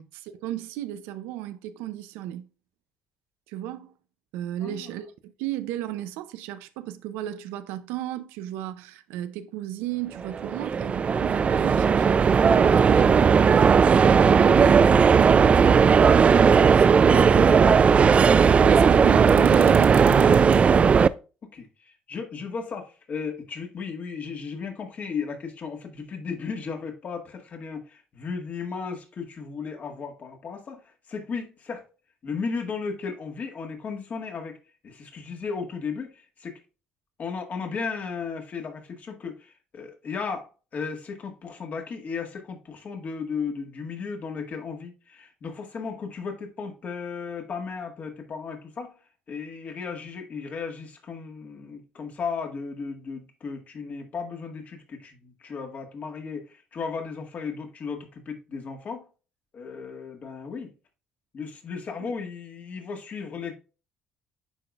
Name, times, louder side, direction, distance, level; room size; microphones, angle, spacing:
voice 1, 0.1-2.5 3.5-3.9 4.3-17.5 18.6-20.7 62.0-62.1, right 13 dB, 85° right, 0.5 m, -34 dB
sound 1, 10.2-21.1, right 6 dB, 35° right, 0.3 m, -17 dB
voice 2, 17.0-18.0 21.5-21.7 22.1-30.8 31.1-31.8 32.2-34.6 34.8-36.6 37.2-48.9 49.3-59.0 59.5-60.7 61.3-63.5, left 5 dB, 50° left, 1.8 m, -35 dB
sound 2, 19.3-20.6, right 8 dB, 70° right, 1.4 m, -43 dB
9.9 x 3.9 x 2.4 m
supercardioid pair, 85°, 4 cm